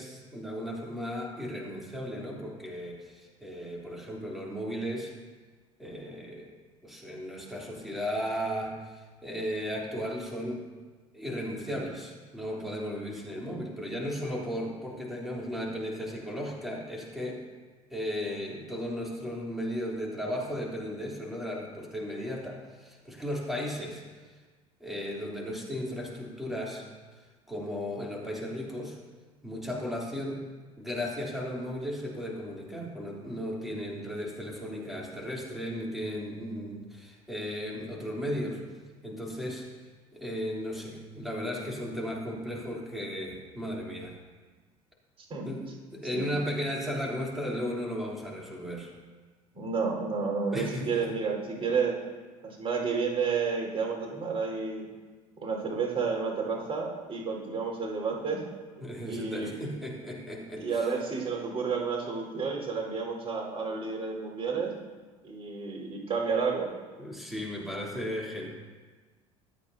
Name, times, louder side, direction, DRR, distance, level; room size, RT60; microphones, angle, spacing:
voice 1, 0.0-5.1 5.8-6.5 6.8-9.0 9.2-10.7 11.1-17.4 17.9-24.0 24.8-26.8 27.5-29.0 29.4-30.4 30.8-38.6 39.0-39.7 40.1-44.2 45.4-48.9 50.5-51.1 58.8-60.9 67.0-68.5, equal, ahead, -3 dB, 3.5 m, -35 dB
voice 2, 49.5-52.0 52.4-54.9 55.4-58.5 59.1-59.5 60.5-64.7 65.2-66.7, right 5 dB, 30° right, -1 dB, 4.7 m, -31 dB
25.5 x 8.6 x 2.8 m, 1.4 s
hypercardioid pair, 70°, 18 cm